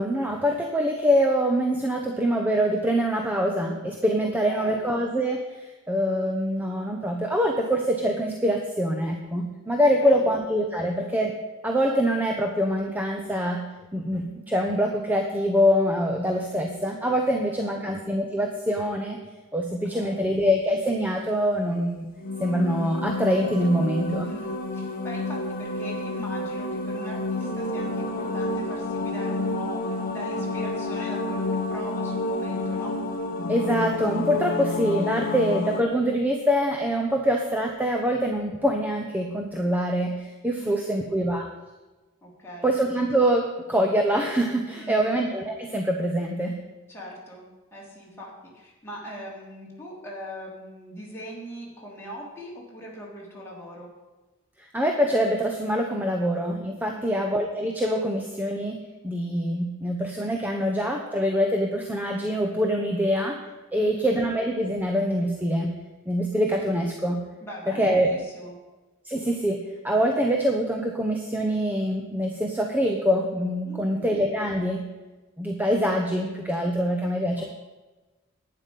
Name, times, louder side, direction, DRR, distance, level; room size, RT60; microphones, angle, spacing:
voice 1, 0.0-11.3 11.6-13.6 13.9-19.2 19.5-22.1 22.4-24.3 33.5-41.4 42.6-46.6 54.6-58.8 59.0-63.4 63.7-65.7 66.1-67.2 67.8-68.1 69.1-74.8 75.4-77.4, equal, 10° right, 1 dB, 0.9 m, -24 dB
voice 2, 4.4-4.9 10.0-10.4 17.6-17.9 19.9-20.3 24.2-33.0 40.6-41.2 42.2-42.7 44.7-45.2 46.9-47.4 47.7-53.9 56.9-57.3 63.7-64.2 67.4-68.5 73.6-74.1, equal, 10° left, -5 dB, 3.5 m, -41 dB
sound 1, 22.2-35.8, left 2 dB, 45° left, 1.0 m, -29 dB
11.5 x 9.4 x 5.4 m, 1.2 s
head